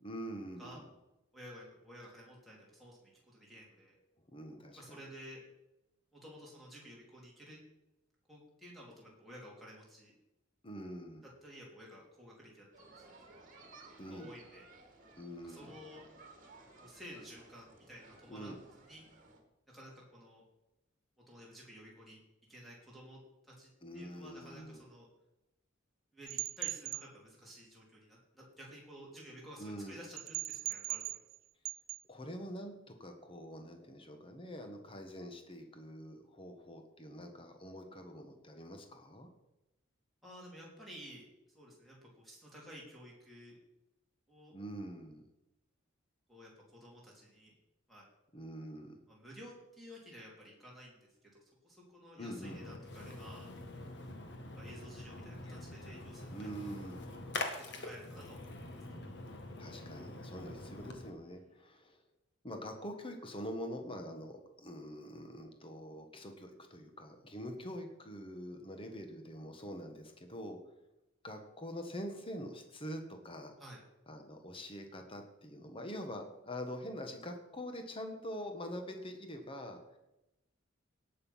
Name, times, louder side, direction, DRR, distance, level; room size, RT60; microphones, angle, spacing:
voice 1, 0.0-0.8 4.3-5.1 10.6-11.3 14.0-14.3 15.1-15.8 18.3-18.6 23.8-24.8 29.6-30.0 32.1-39.3 44.5-45.2 48.3-49.0 52.2-52.6 56.3-57.3 59.6-62.0 62.4-70.6 71.2-73.5 74.1-80.0, equal, 25° left, 5 dB, 1.3 m, -45 dB
voice 2, 1.3-3.9 4.8-5.4 6.1-7.6 8.3-10.1 11.4-13.5 14.1-14.7 15.4-16.0 16.8-18.5 18.9-19.0 19.7-20.4 21.3-22.2 22.5-23.2 23.5-25.1 26.1-31.2 40.2-41.3 41.5-43.6 44.3-44.5 46.3-47.5 47.9-48.1 49.1-53.5 54.6-56.7 57.7-58.8 73.6-73.8, equal, ahead, -4 dB, 3.7 m, -53 dB
sound 1, 12.7-19.4, right 3 dB, 40° right, 2.2 m, -58 dB
sound 2, 26.3-27.1 30.2-31.4 31.6-32.0, right 18 dB, 75° right, 0.3 m, -39 dB
Splash splatter, 52.4-61.1, left 2 dB, 55° left, 1.6 m, -45 dB
17.5 x 6.7 x 5.6 m, 0.94 s
head